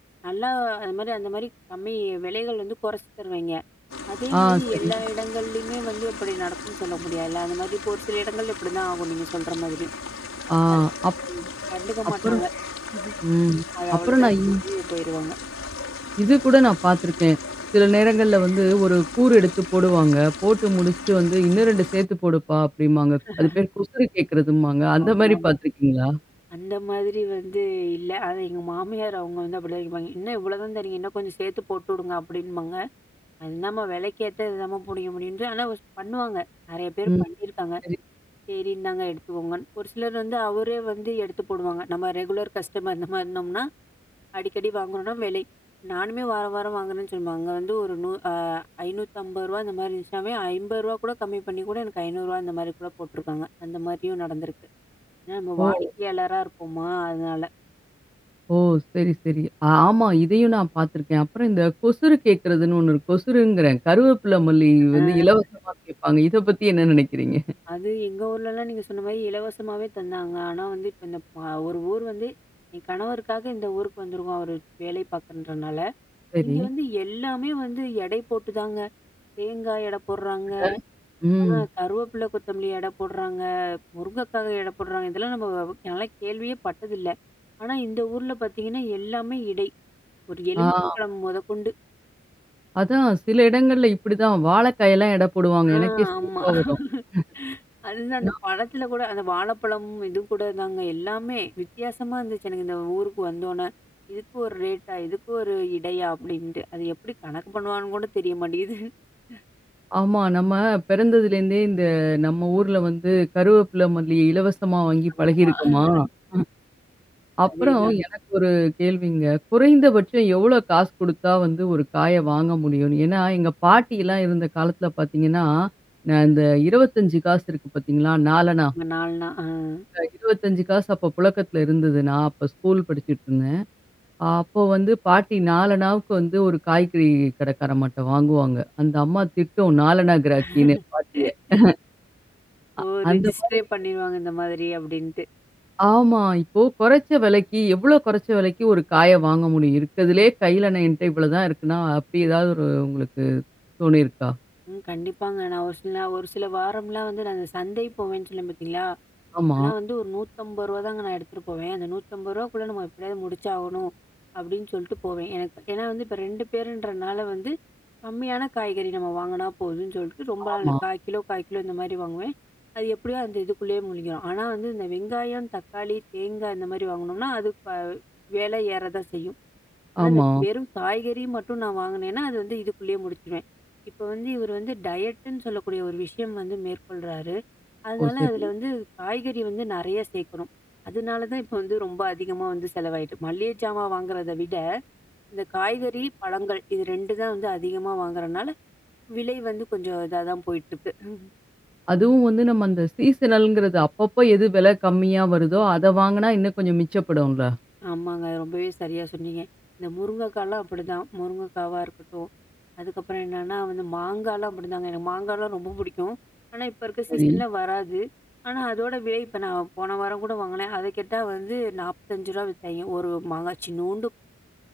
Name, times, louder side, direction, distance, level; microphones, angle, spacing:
voice 1, 0.2-3.6 4.1-9.9 10.7-10.8 11.3-12.5 12.9-13.1 13.7-15.4 23.3-23.6 25.0-25.6 26.5-32.9 33.4-37.8 38.5-43.7 44.3-45.5 45.8-54.5 55.3-57.5 64.9-65.4 67.7-72.3 72.7-75.9 76.4-78.9 79.4-80.8 81.4-87.2 87.6-89.7 90.3-91.7 95.7-97.0 97.3-103.7 104.1-108.9 109.3-109.4 115.2-116.1 117.4-118.0 128.4-128.5 128.7-129.8 140.3-140.8 141.1-141.6 142.8-145.3 154.7-159.0 159.4-163.9 164.3-167.6 168.0-172.3 172.7-178.0 178.3-179.3 180.0-183.4 184.0-187.4 187.8-190.5 190.8-194.8 195.3-198.5 199.1-200.6 201.0-201.3 207.8-209.5 209.8-212.3 212.8-216.2 216.5-218.1 218.4-224.1, left 1 dB, 10° left, 4.9 m, -29 dB
sound 1, 3.9-22.1, left 4 dB, 80° left, 4.9 m, -35 dB
voice 2, 4.3-4.9 10.5-11.1 12.2-12.4 13.2-13.6 13.9-14.6 16.2-17.4 17.7-26.2 37.1-37.2 37.8-38.0 55.6-55.9 58.5-65.4 66.0-67.4 76.3-76.7 80.6-80.8 81.2-81.6 90.6-91.0 92.7-96.1 96.4-96.8 97.1-97.2 98.2-98.4 109.9-116.1 116.3-116.4 117.4-125.7 126.0-127.6 127.9-128.7 129.9-133.7 134.2-141.8 143.0-143.3 145.8-153.4 153.8-154.4 159.3-159.7 170.4-170.8 180.0-180.4 188.0-188.5 201.9-207.6 217.1-217.4, equal, 5° right, 0.7 m, -19 dB
head